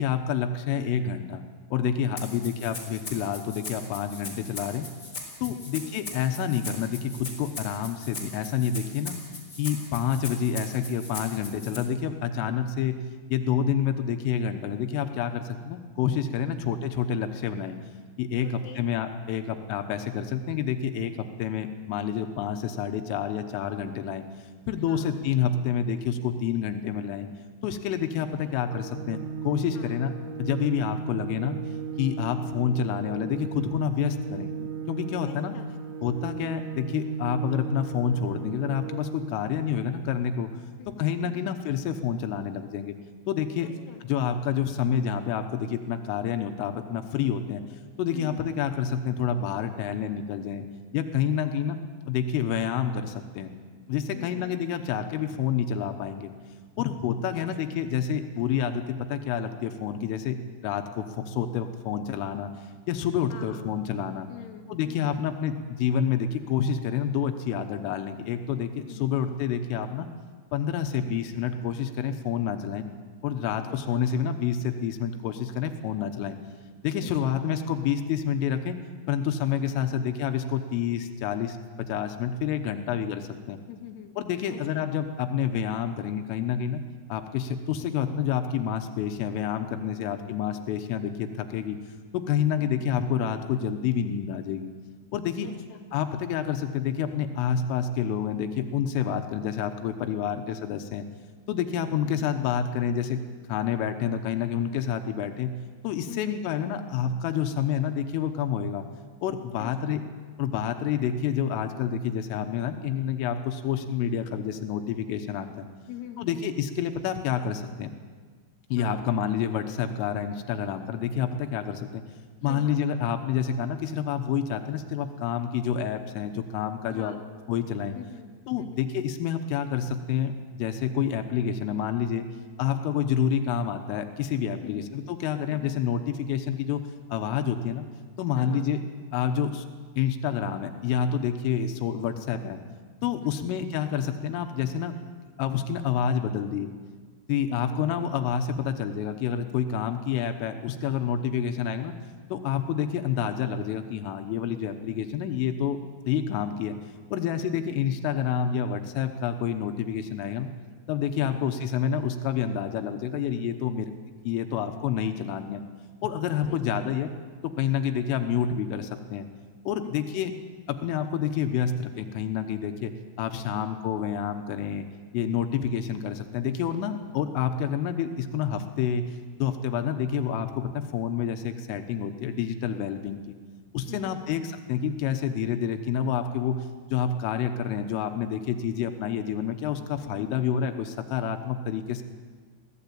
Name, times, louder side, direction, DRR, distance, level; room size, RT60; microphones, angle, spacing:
voice 1, 0.0-1.4 1.7-4.9 5.4-9.2 9.6-13.0 13.3-17.8 18.2-24.2 24.7-27.3 27.6-30.1 30.4-31.6 32.0-35.5 36.0-40.5 41.0-43.0 43.3-43.7 44.1-47.6 48.0-50.7 50.9-51.8 52.1-53.5 53.9-56.3 56.8-62.5 62.9-64.3 64.7-70.1 70.5-72.9 73.2-76.4 76.8-78.8 79.1-83.6 84.2-86.8 87.1-91.8 92.1-94.7 95.1-95.5 95.9-101.1 101.5-103.2 103.5-105.5 105.8-108.8 109.2-110.0 110.4-115.7 116.2-117.9 118.7-122.0 122.4-127.1 127.5-128.0 128.5-132.3 132.6-136.8 137.1-137.8 138.2-138.8 139.1-139.7 140.0-142.6 143.0-145.0 145.4-146.7 147.3-151.9 152.3-155.8 156.1-156.8 157.1-160.5 160.9-163.9 164.3-165.6 166.0-167.1 167.4-169.3 169.7-170.3 170.7-172.9 173.2-174.8 175.1-179.1 179.4-183.3 183.7-184.4 184.7-186.7 186.9-192.0, left 8 dB, 90° left, 6 dB, 3.7 m, -28 dB
Rattle (instrument), 2.2-11.8, left 3 dB, 20° left, 3.8 m, -40 dB
voice 2, 5.5-5.8 16.5-16.7 18.4-18.9 24.9-25.3 28.2-28.6 29.7-30.0 32.3-32.6 35.3-35.7 40.8-41.5 43.6-44.0 48.1-48.5 54.1-54.6 57.3-57.8 61.4-61.6 63.3-63.8 64.3-65.2 68.9-69.1 71.0-71.3 73.7-74.1 77.0-77.4 79.8-80.0 83.7-84.2 84.5-84.9 90.0-90.4 92.6-92.9 95.4-95.8 97.6-97.7 100.3-100.4 102.1-102.3 106.1-106.4 109.5-110.1 115.9-116.5 118.8-119.1 122.4-122.8 126.9-127.3 128.0-128.3 128.6-128.8 134.6-134.9 135.5-135.8 138.4-138.7 141.5-141.8 143.2-143.5 147.5-147.8 157.5-157.7 166.5-166.9 169.8-170.1 173.3-173.7 183.9-184.4 190.0-190.4, left 10 dB, 65° left, 2 dB, 3.6 m, -45 dB
Organ, 28.7-39.6, right 6 dB, 65° right, 2.6 m, -36 dB
22.5 x 15.5 x 8.7 m, 1.6 s
omnidirectional pair, 5.6 m